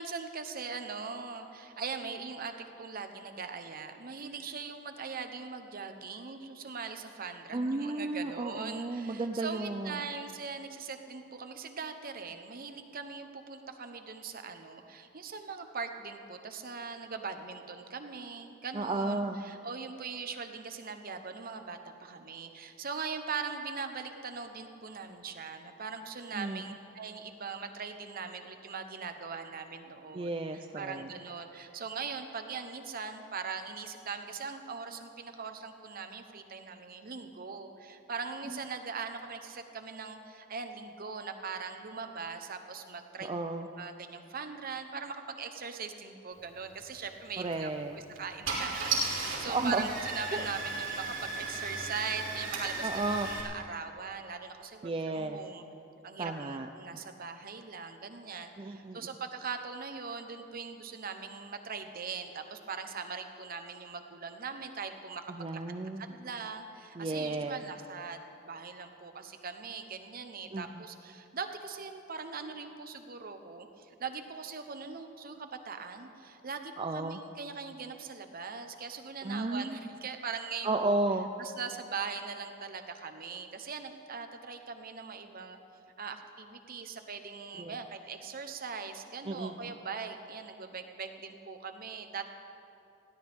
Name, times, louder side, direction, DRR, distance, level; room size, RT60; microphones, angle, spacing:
voice 1, 0.0-30.3 30.7-43.3 43.6-55.6 56.0-65.2 66.0-81.0 81.4-85.6 86.0-92.3, right 5 dB, 50° right, 7 dB, 1.0 m, -41 dB
voice 2, 7.5-10.0 18.7-19.4 26.3-26.6 30.1-31.1 38.5-38.6 43.3-43.7 47.4-48.0 49.5-49.9 50.3-50.5 52.8-53.3 54.8-55.4 56.2-56.7 58.6-59.0 65.3-66.1 67.0-67.6 70.5-70.8 76.8-77.2 79.2-79.8 80.6-81.3 87.6-87.7 89.3-89.7, right 2 dB, 25° right, 4 dB, 0.5 m, -33 dB
Car / Engine starting, 47.3-47.6 48.2-48.3 48.4-53.4, right 3 dB, 80° right, 3.4 m, -35 dB
20.5 x 16.5 x 3.6 m, 2.8 s
head